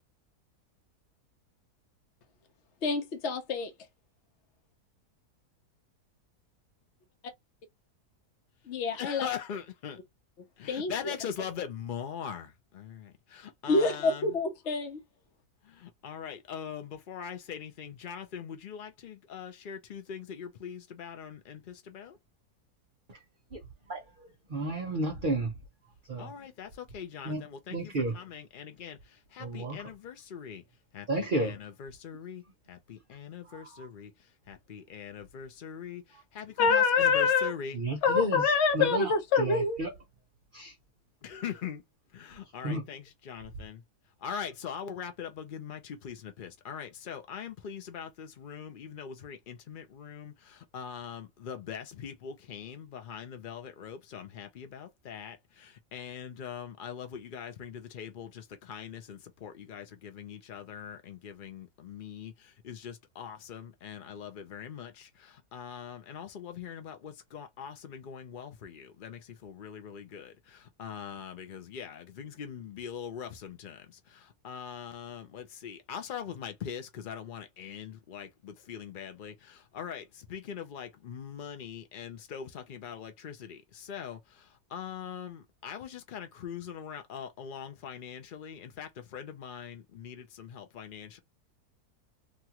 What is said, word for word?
Thanks, it's all fake. Yeah, I love it. Thank that you. Makes us love it more. All right. Um, okay. All right. Um, before I say anything, Jonathan, would you like to uh, share two things that you're pleased about or, and pissed about? I have nothing. So. All right, that's okay, Jonathan. Well, thank, thank you, you for coming. And again, happy anniversary. Happy thank anniversary. You. Happy anniversary. Happy anniversary. Happy Clubhouse anniversary. All right, thanks, Jonathan. All right, so I will wrap it up. I'll give my two pleased and a pissed. All right, so I am pleased about this room, even though it was a very intimate room. Um, the best people came behind the velvet rope, so I'm happy about that. And um, I love what you guys bring to the table. Just the kindness and support you guys are giving each other and giving me is just awesome, and I love it very much. Um, and also love hearing about what's go- awesome and going well for you. That makes me feel really, really good. Uh, because, yeah, things can be a little rough sometimes. Um, let's see. I'll start off with my piss because I don't want to end like with feeling badly. All right. Speaking of like money and Stove's talking about electricity. So, um, I was just kind of cruising around uh, along financially. In fact, a friend of mine needed some help financially.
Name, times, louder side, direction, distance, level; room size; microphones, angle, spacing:
voice 1, 2.8-3.7 8.7-9.3 10.7-11.1 13.7-15.0 36.6-37.5 38.0-39.8, left 4 dB, 55° left, 0.9 m, -26 dB
voice 2, 9.0-10.0 10.6-14.3 15.6-22.2 26.2-30.6 30.9-32.4 32.7-34.1 34.5-37.8 41.2-41.8 42.1-43.8 44.2-91.2, left 8 dB, 85° left, 0.4 m, -42 dB
voice 3, 23.9-25.5 26.1-26.3 27.2-27.4 27.7-28.2 29.4-29.8 31.1-31.6 33.4-33.9 37.7-39.9 40.5-40.7 42.6-42.8, right 1 dB, 50° right, 0.6 m, -32 dB
3.0 x 2.4 x 2.8 m
omnidirectional pair, 1.7 m